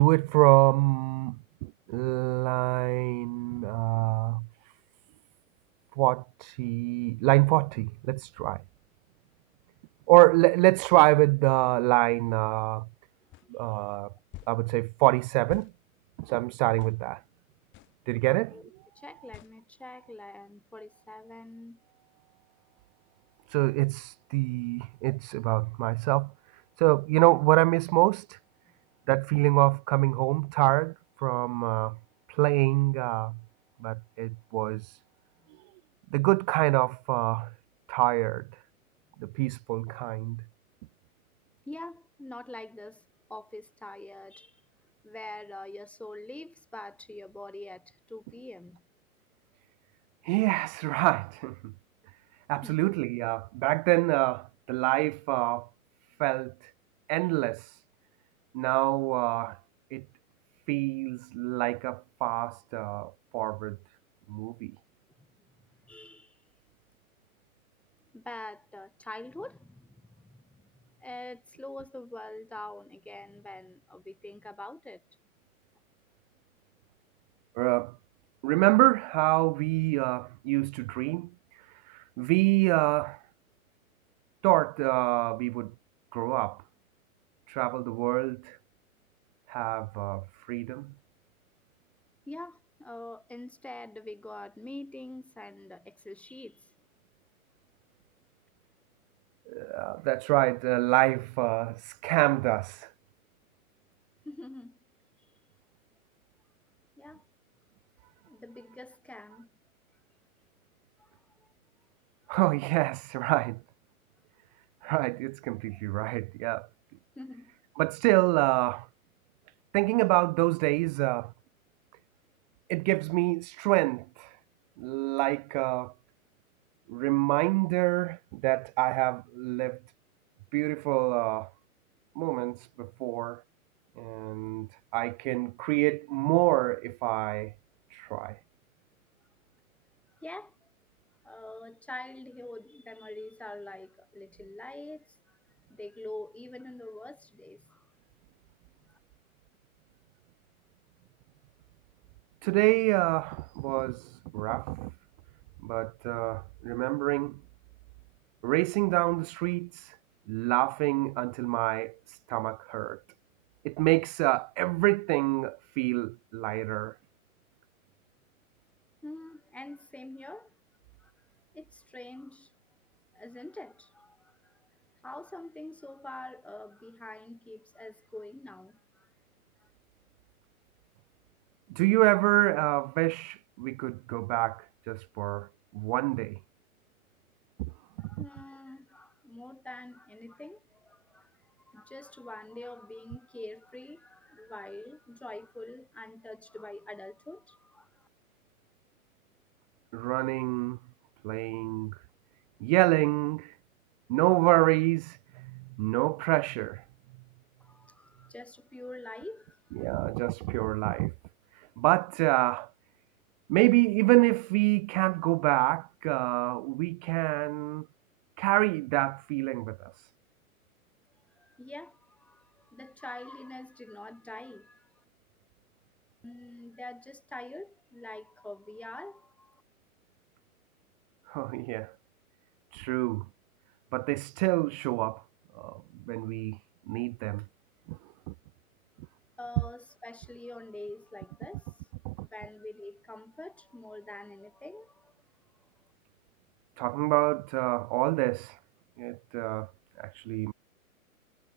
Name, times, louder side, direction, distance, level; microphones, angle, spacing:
voice 1, 0.0-1.4 1.9-4.5 6.0-8.6 10.1-12.9 13.5-14.1 14.5-15.7 16.2-17.2 18.1-18.5 23.5-28.4 29.1-32.0 32.3-33.4 33.8-35.0 36.1-37.5 37.9-38.6 39.2-40.4 50.2-51.7 52.5-55.7 56.2-56.7 57.1-57.8 58.5-59.6 59.9-60.0 60.7-63.8 64.3-64.7 77.6-78.0 78.4-83.2 84.4-85.7 86.1-86.6 87.5-88.6 89.5-90.9 99.5-102.9 112.3-113.6 114.8-116.7 117.8-118.9 119.7-121.3 122.7-124.4 124.8-125.9 126.9-129.8 130.5-131.5 132.2-133.4 134.0-137.5 137.9-138.4 152.4-154.9 155.6-157.4 158.4-160.0 160.3-163.0 163.6-166.9 181.7-185.5 185.7-186.4 199.9-200.8 201.2-202.0 202.6-203.6 204.1-205.5 205.8-206.8 209.8-211.1 211.5-212.7 213.5-217.8 218.4-219.9 231.3-231.9 232.7-233.2 233.9-235.2 235.6-235.8 236.1-236.6 236.9-237.4 237.9-238.0 242.0-242.3 246.8-248.6 249.0-249.7 250.0-250.5, right 26 dB, 30° right, 1.0 m, -26 dB
sound 1, 13.3-13.5 14.3-14.6 15.5-15.7 16.8-17.0 17.7-17.9 19.3-19.5, left 19 dB, 25° left, 3.3 m, -46 dB
voice 2, 13.4-13.9 18.3-18.7 19.0-21.8 41.7-43.0 43.3-44.6 45.0-48.8 52.6-53.0 65.9-66.4 68.1-70.7 71.0-75.0 92.3-96.7 104.2-104.8 107.0-107.2 108.3-109.5 111.0-111.5 115.7-115.8 117.2-117.5 140.2-140.6 141.2-145.4 145.7-147.9 148.9-149.0 169.0-170.5 171.0-171.1 171.5-172.5 173.1-174.5 175.0-179.1 188.0-191.3 191.7-198.1 207.6-210.0 221.4-224.9 226.2-229.6 239.4-241.8 242.3-245.1, left 1 dB, 5° left, 3.9 m, -45 dB
hypercardioid pair, 130°, 43 cm